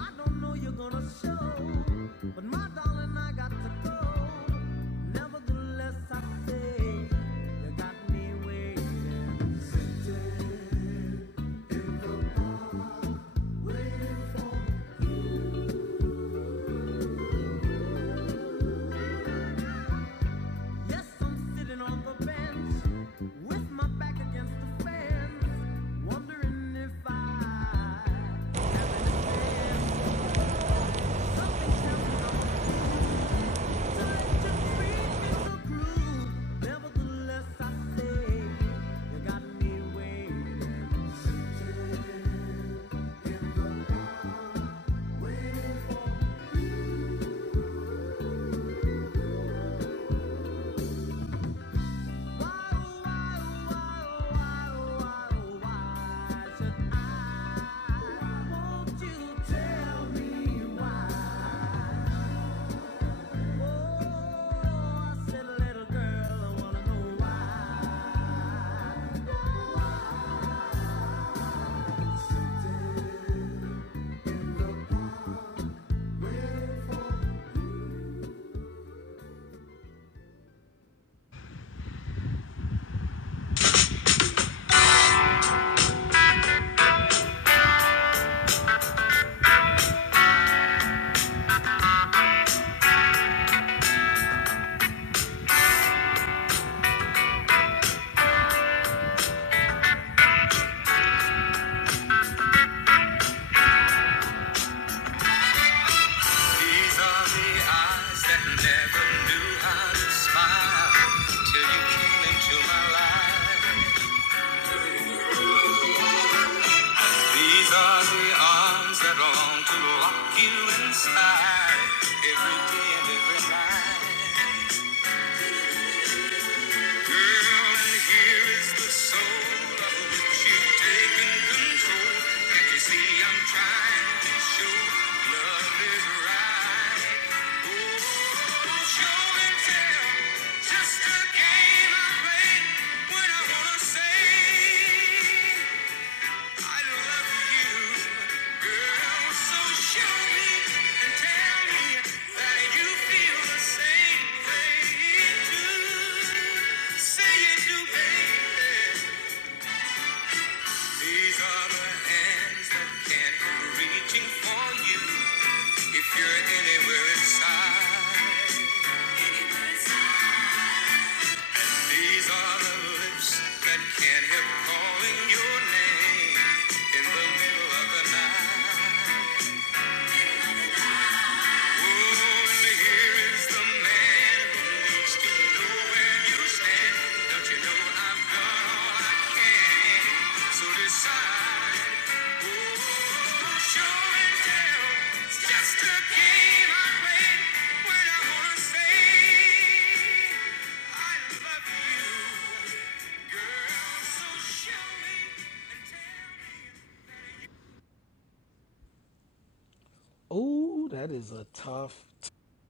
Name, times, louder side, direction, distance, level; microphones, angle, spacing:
voice 1, 0.0-80.6, left 2 dB, 60° left, 1.6 m, -32 dB
sound 1, 28.5-35.5, right 2 dB, 35° right, 2.9 m, -30 dB
voice 2, 81.3-206.8 207.1-207.5, left 8 dB, 80° left, 1.1 m, -24 dB
voice 3, 210.3-212.3, left 1 dB, 30° left, 5.8 m, -33 dB
head